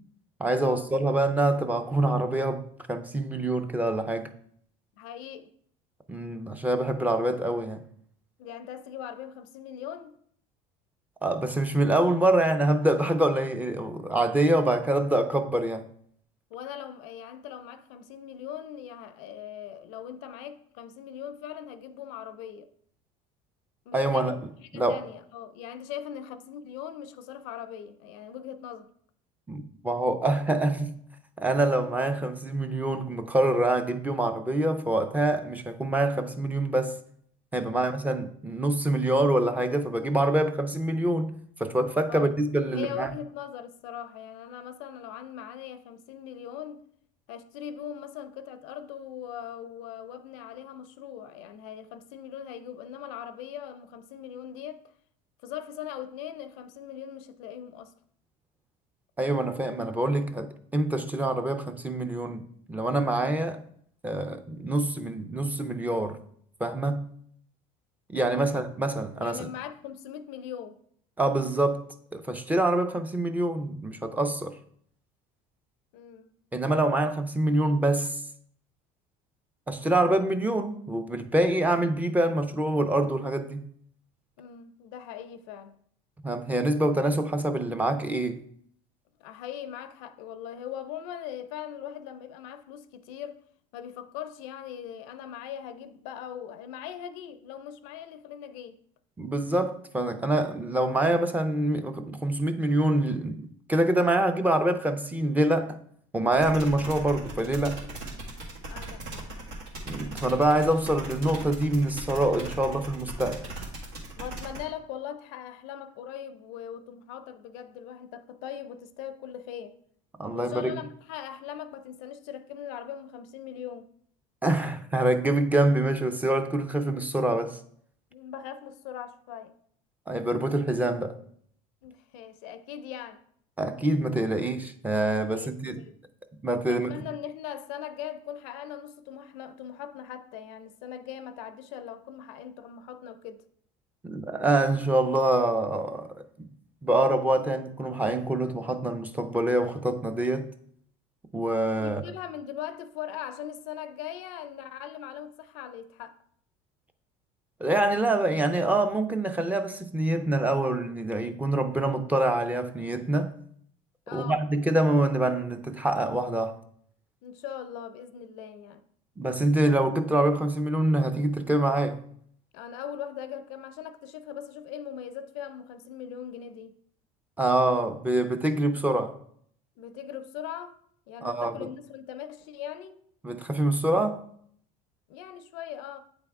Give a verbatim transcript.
عايز اوصلها بقى انها تبقى تكون عربية بخمسين مليون كده ولا حاجة. حقيقي. مم، عشان انا بحب العربيات قوي يعني. يعني انت عايز تجيب عربية بخمسين مليون؟ آه، بس مش من اول مرة يعني، هبدأ بحاجة قليلة عادية وبعد كده ابدأ اكبر يعني. وانا لو يعني انت لو معاك خمسين مليون، يعني آه، لو انت معاك خمسين مليون فعلا هتجيب بهم عربية، مش ايوه ما هتعمل انا حاجة لو، تانية. اه يعني انت شايف ان الخمسين مليون مش خسارة في عربية، يعني وجهة نظر. ما هو انا لو معايا خمسين مليون مقرر اجيب بيهم عربية، فوقتها مش هيكون معايا خمسين مليون بس، هيبقى معايا مثلا نص مليار ولا حاجة، فبجيب عربية بخمسين مليون فشوية فكة اه بالنسبة للي هي وجهة معايا. نظر الصراحة. يعني انا مثلا لو عندي معايا خمسين مليون، هشتري بيهم مثلا قطعة ارض و... و... وابني عليها مشروع. يعني هي خمسين مليون هيجيب، انما العربية ام خمسين مليون ديت في ظرف سنة او اتنين الخمسين مليون مش هتلاقيهم اصلا. ايوه انا فاهم، انا بقول لك امتى اشتري عربية بخمسين مليون لو انا معايا آه، نص من نص مليار، فاهمة؟ يعني مثلا مثلا انا يعني مثلا، معاك خمسمية مليون. اه بالظبط، فاشتري عربية بخمسين مليون مش هتأثر. مم. انما لو معايا خمسين مليون بس، اشتري عربية بمليون وبالباقي اعمل بيه بقى المشروع والارض والحاجات دي. مم. ده حقيقي فعلا. فاهم؟ هي نسبة وتناسب حسب اللي معاك ايه. حقيقي معاك حق والله. هو عموما فعلا الواحد لما يبقى معاه فلوس كتير ما بيفكرش يعني انا معايا هجيب بقى، ومعايا هجيب، لو مش معايا اللي يخليني اجيب. بالظبط، فانا لو معايا مثلا خمسمائة مليون، كده كده معايا هجيب عربية بخمسين، ليه لا؟ ومعايا اعمل المشروع برضه، فليه لا؟ عندك حق. فانا بقى عايز اوصل للنقطة دي من الثراء ان شاء الله في المستقبل. واتمنى لك والله تحقق احلامك قريب و- وطموحاتك بجد. الواحد انت طيب وتستاهل كل خير. الله وان شاء الله يبارك. لما تحقق احلامك ما تنسانيش تركبني العربيه من خمسين مليون. هركبك جنبي ماشي، بس اوعى تكوني تخافي من السرعة بس. بخاف من السرعه شويه. هيبقى رباط الحزام بقى. ماشي اكيد يعني. اكيد ما تقلقيش، آه بس انت اكيد. ما ت... اتمنى ان احنا السنه الجايه نكون حققنا نص طموحنا طموحاتنا حتى. يعني السنه الجايه ما تعديش الا لو نكون محققين طموحاتنا وكده. آه ان شاء الله بأقرب وقت يعني نكونوا محققين كل طموحاتنا المستقبلية وخططنا ديت و... نكتبها من دلوقتي في ورقه عشان السنه الجايه نعلم علامه صح على اللي يتحقق. يعني لا بقى- يعني اه ممكن نخليها بس في نيتنا الأول، إن ده يكون ربنا مطلع عليها في نيتنا، اه وبعد كده ما نبقى تتحقق واحدة واحدة. ان شاء الله باذن الله يعني. بس انت لو جبت العربية بخمسين مليون هتيجي تركبي معايا. انا اول واحده اجي اركبها عشان اكتشفها، بس اشوف ايه المميزات فيها ام خمسين مليون جنيه دي. اه ب... بتجري بسرعة. بتجري بسرعه؟ يعني اه هتاكل ب... الناس وانت ماشي يعني؟ بتخافي من السرعة؟ يعني شويه اه.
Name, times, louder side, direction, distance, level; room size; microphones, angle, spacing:
voice 1, 0.4-4.3 6.1-7.8 11.2-15.9 23.9-24.4 24.7-25.0 29.5-30.9 31.4-37.0 37.5-43.1 59.2-63.6 64.0-66.2 66.6-67.1 68.1-69.5 71.2-71.8 72.1-74.6 76.5-78.2 79.7-83.7 86.2-88.4 99.2-103.4 103.7-105.8 106.1-107.9 109.9-113.6 120.2-120.8 124.4-127.6 130.1-131.2 133.6-135.8 136.4-136.9 144.0-146.5 146.8-150.5 151.3-152.0 157.6-163.3 164.1-166.6 169.2-172.0 177.4-179.2 181.2-181.7 183.2-184.2, right 1 dB, 10° right, 0.4 m, -25 dB
voice 2, 5.0-5.5 8.4-10.2 16.5-22.7 23.9-28.9 37.6-37.9 42.1-42.3 42.7-46.9 47.3-54.9 55.4-57.9 68.3-68.6 69.2-70.8 75.9-76.3 84.4-85.8 89.2-93.4 93.7-98.8 108.7-109.3 114.2-119.8 120.3-123.9 128.1-129.6 131.8-133.2 135.3-136.0 136.7-143.5 151.8-156.2 164.1-164.5 167.2-168.8 172.5-176.7 179.8-180.8 181.1-183.0 185.1-186.0, left 10 dB, 85° left, 0.5 m, -40 dB
sound 1, 106.3-114.6, right 2 dB, 85° right, 1.7 m, -38 dB
8.7 x 3.4 x 3.5 m
cardioid pair, 130°, 16 cm